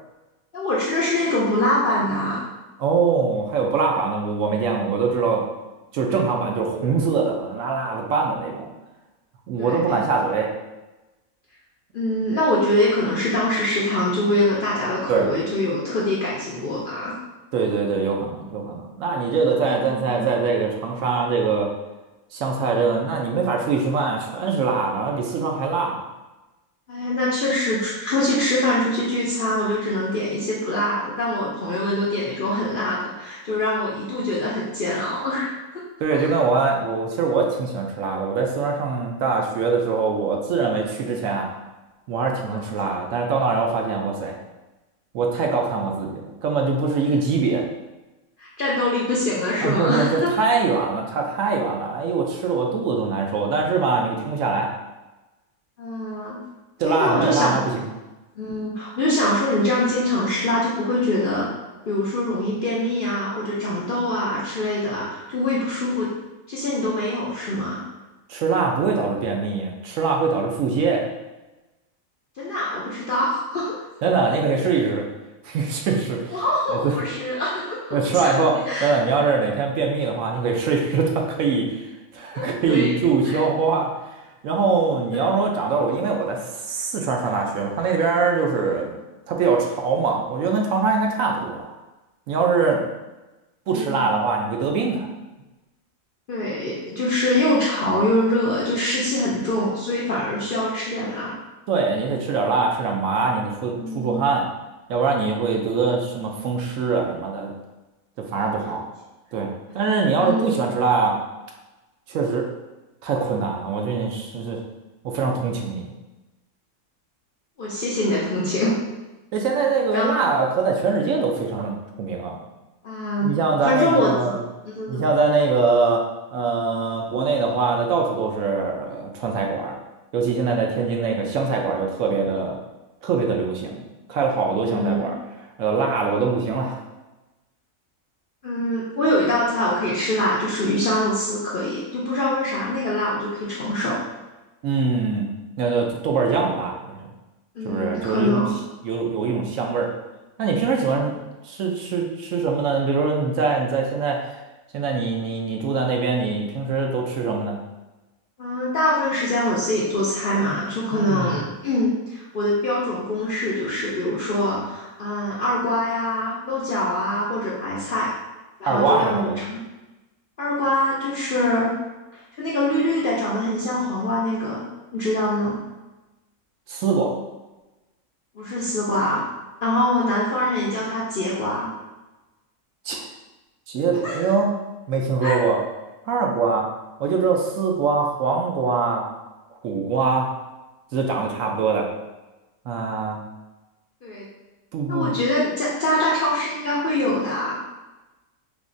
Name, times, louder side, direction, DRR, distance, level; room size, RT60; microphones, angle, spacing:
voice 1, 0.5-2.4 9.6-10.0 11.9-17.1 19.9-20.2 26.9-35.8 36.1-36.3 42.4-42.7 48.4-50.3 55.8-56.4 56.8-57.6 58.4-61.5 61.8-66.1 66.5-67.8 72.4-73.7 76.3-78.3 78.7-78.9 82.3-83.0 83.3-83.4 85.1-85.3 93.7-94.0 96.3-101.3 103.8-104.2 108.3-108.7 110.2-110.6 117.6-118.7 119.9-120.2 122.8-123.3 123.6-124.1 124.7-125.0 134.6-135.1 138.4-144.0 147.5-148.5 158.4-168.1 168.6-169.6 170.4-171.7 172.1-174.6 174.9-175.6 178.4-179.2 179.6-181.7 184.0-184.2 185.2-185.3 194.0-194.3 194.9-197.6, left 1 dB, 60° left, -6 dB, 0.5 m, -24 dB
voice 2, 2.8-5.5 5.9-8.7 9.5-10.5 15.1-15.3 17.5-21.7 22.3-26.1 36.0-41.5 42.1-44.4 45.1-47.6 49.6-54.7 56.8-57.8 68.3-71.1 74.0-75.1 75.4-76.4 76.7-76.9 77.9-78.6 78.8-83.9 84.4-89.0 89.3-91.7 92.3-92.8 93.7-95.1 101.7-104.5 104.9-107.5 108.2-108.8 109.3-109.5 109.7-111.2 112.1-112.5 113.0-114.6 115.0-115.9 119.3-122.4 123.2-124.4 124.9-126.0 126.3-129.8 130.1-132.6 133.0-133.8 134.1-135.2 135.6-136.8 144.6-145.3 145.6-147.1 147.6-148.4 148.8-149.9 150.4-151.2 151.4-154.3 154.7-157.6 160.9-161.4 168.7-169.4 176.7-177.2 182.9-183.1 183.7-184.5 184.9-185.6 186.1-186.7 187.0-189.1 189.6-190.3 190.9-191.9 192.7-193.2 194.7-195.1, right 4 dB, 75° right, 1 dB, 0.9 m, -23 dB
3.5 x 3.0 x 2.6 m, 1.1 s
omnidirectional pair, 1.4 m